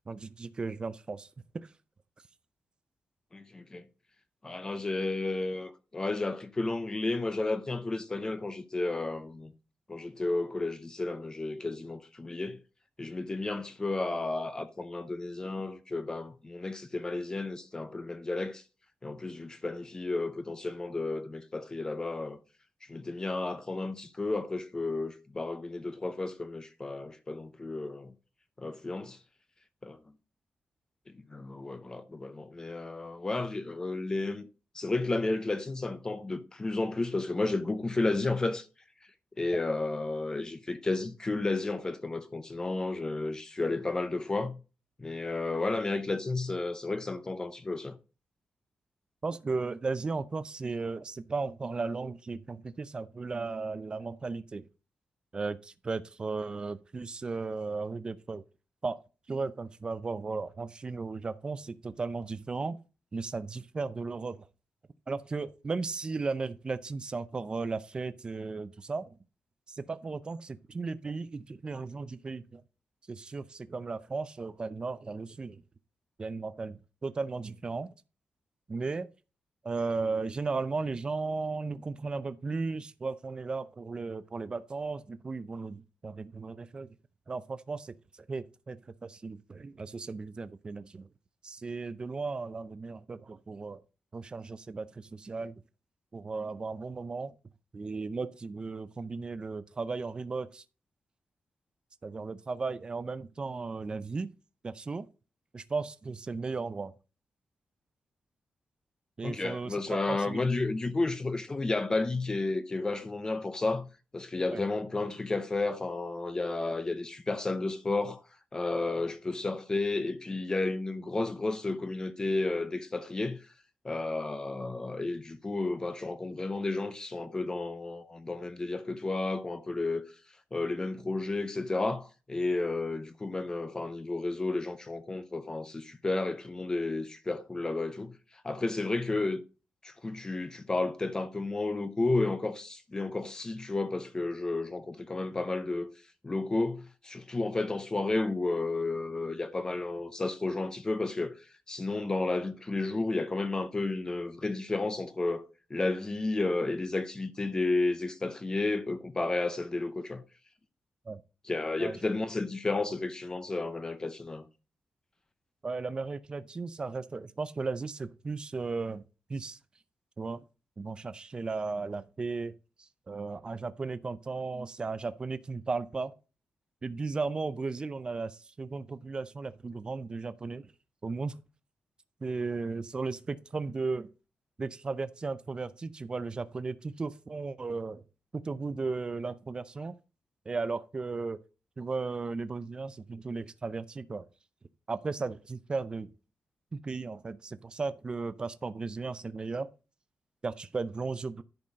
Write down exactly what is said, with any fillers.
Donc, je dis que je viens de France. Ok, ok. Ouais, non, j'ai ouais, j'ai appris que l'anglais. Moi, j'avais appris un peu l'espagnol quand j'étais euh, quand j'étais au collège-lycée, là, mais j'ai quasiment tout oublié. Et je m'étais mis un petit peu à à apprendre l'indonésien, vu que bah, mon ex était malaisienne et c'était un peu le même dialecte. Et en plus, vu que je planifie euh, potentiellement de, de m'expatrier là-bas, euh, je m'étais mis à apprendre un petit peu. Après, je peux, je peux baragouiner deux, trois fois, c'est comme je suis pas, je suis pas non plus euh, euh, fluente. Euh, et, euh, ouais, voilà, globalement. Mais euh, ouais, j'ai- euh, les... c'est vrai que l'Amérique latine, ça me tente de plus en plus parce que moi, j'ai beaucoup fait l'Asie en fait. Et euh, j'ai fait quasi que l'Asie en fait comme autre continent. Je- J'y suis allé pas mal de fois. Mais euh, ouais, l'Amérique latine, c'est c'est vrai que ça me tente un petit peu aussi. Je pense que l'Asie encore, c'est euh, c'est pas encore la langue qui est compliquée, c'est un peu la, la mentalité euh, qui peut être euh, plus euh, rude épreuve. Enfin, tu vois, quand tu vas voir euh, en Chine ou au Japon, c'est totalement différent, mais ça diffère de l'Europe. Alors que même si l'Amérique latine, c'est encore euh, la fête, euh, tout ça, c'est pas pour autant que c'est tous les pays et toutes les régions du pays. C'est sûr, c'est comme la France, tu as le nord, tu as le sud. Il y a une mentalité totalement différente. Mais euh, généralement, les gens nous comprennent un peu plus, voient qu'on est là pour le, pour les vacances, du coup, ils vont nous faire découvrir des choses. Non, franchement, c'est très, très, très facile à sociabiliser avec les natifs. C'est de loin l'un des meilleurs peuples pour euh, recharger ses batteries sociales, pour euh, avoir un bon moment. Et moi qui veux combiner le travail en remote, c'est-à-dire le travail et en même temps euh, la vie perso, je pense que c'est le meilleur endroit. Et il Ok, faut, bah c'est quoi ça, penser moi de... du, du coup je, trou- je trouve qu'il y a Bali qui est, qui est vachement bien pour ça, parce qu'il y a Ouais. vraiment plein de trucs à faire, enfin il y a, il y a des super salles de sport, euh, je peux surfer, et puis il y a une grosse grosse communauté euh, d'expatriés, euh, et du coup euh, bah, tu rencontres vraiment des gens qui sont un peu dans, dans le même délire que toi, qui ont un peu le, euh, les mêmes projets, et cetera. Et euh, du coup même euh, enfin niveau réseau, les gens que tu rencontres, enfin c'est super, et tout le monde est super cool là-bas et tout. Après, c'est vrai que du coup, tu, tu parles peut-être un peu moins aux locaux, et encore, si- et encore si, tu vois, parce que je, je rencontrais quand même pas mal de locaux, surtout en fait en soirée où euh, il y a pas mal, ça se rejoint un petit peu, parce que sinon, dans la vie de tous les jours, il y a quand même un peu une vraie différence entre la vie euh, et les activités des expatriés euh, comparée à celle des locaux, tu vois. Ouais. Il y a, il y a Ouais, peut-être moins cette différence, effectivement, ça, en Amérique latine. Ouais, l'Amérique latine, ça reste. Je pense que l'Asie, c'est plus euh, peace, tu vois. Ils vont chercher la, la paix. Euh, un Japonais qu'entend, c'est un Japonais qui ne parle pas. Mais bizarrement, au Brésil, on a la seconde population la plus grande de Japonais au monde. Et sur le spectrum de d'extraverti, introverti, tu vois le Japonais tout au fond, euh, tout au bout de l'introversion. Et alors que tu vois les Brésiliens, c'est plutôt l'extraverti, quoi. Après, ça diffère de tout pays, en fait. C'est pour ça que le passeport brésilien, c'est le meilleur, car tu peux être blond aux yeux bleus.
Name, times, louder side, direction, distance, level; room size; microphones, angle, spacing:
voice 1, 0.1-1.3 49.2-54.6 55.3-58.4 58.8-59.0 59.3-62.8 63.1-64.5 65.1-69.1 69.7-72.6 73.1-75.6 76.2-77.9 78.7-79.1 79.6-87.0 87.3-87.9 88.3-91.1 91.4-93.8 94.1-95.5 96.1-97.3 97.7-100.6 102.0-104.3 104.6-105.1 105.5-106.9 109.2-109.8 110.1-110.5 114.5-114.6 161.1-161.2 161.8-162.0 165.6-169.0 169.3-169.6 170.2-170.4 170.8-172.5 172.8-176.1 176.8-180.7 181.0-181.3 182.2-184.1 184.6-188.0 188.3-189.9 190.5-191.4 191.8-194.3 194.9-196.1 196.7-199.7 200.4-201.4, right 4 dB, 30° right, 0.5 m, -35 dB
voice 2, 3.3-3.8 4.4-9.5 9.9-12.6 13.0-18.6 19.0-22.4 22.8-28.1 28.6-29.2 29.8-30.0 31.3-34.5 34.7-38.7 39.4-44.6 45.0-48.0 109.2-118.2 118.5-123.5 123.8-130.0 130.5-139.4 139.8-145.9 146.2-155.4 155.7-160.2 161.4-164.5, left 2 dB, 20° left, 0.7 m, -32 dB
10.5 x 4.4 x 5.1 m
wide cardioid pair, 135°, 3 cm